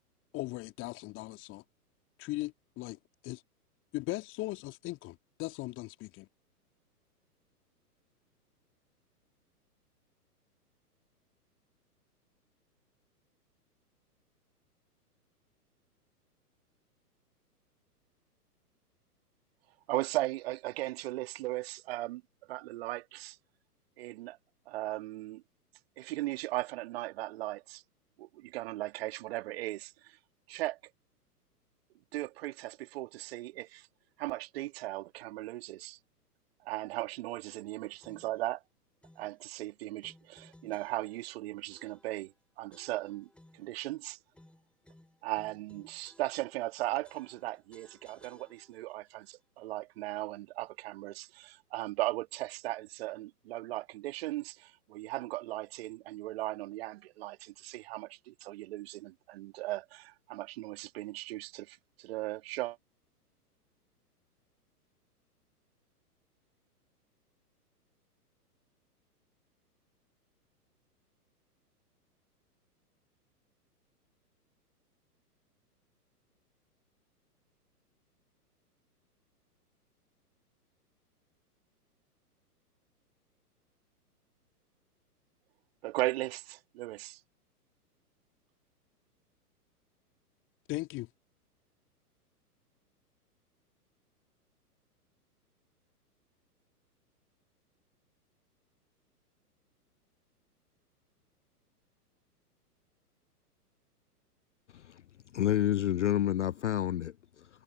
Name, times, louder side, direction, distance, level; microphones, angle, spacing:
voice 1, 0.3-1.6 2.2-3.0 3.2-3.4 3.9-6.3 90.7-91.1, left 20 dB, 25° left, 2.5 m, -38 dB
voice 2, 19.9-22.2 22.5-23.4 24.0-24.4 24.7-25.4 26.0-27.8 28.2-30.2 30.5-30.8 32.1-33.9 34.2-36.0 36.7-38.6 39.2-42.3 42.6-43.3 43.5-44.2 45.2-62.8 85.8-87.2, right 17 dB, 40° right, 2.1 m, -37 dB
sound 1, 38.0-38.4 39.0-39.4 40.0-41.4 41.7-42.3 42.7-43.8 44.3-46.7 47.0-48.9, left 1 dB, ahead, 5.5 m, -61 dB
voice 3, 105.3-107.5, left 11 dB, 50° left, 0.5 m, -29 dB
figure-of-eight pair, 110°, 47 cm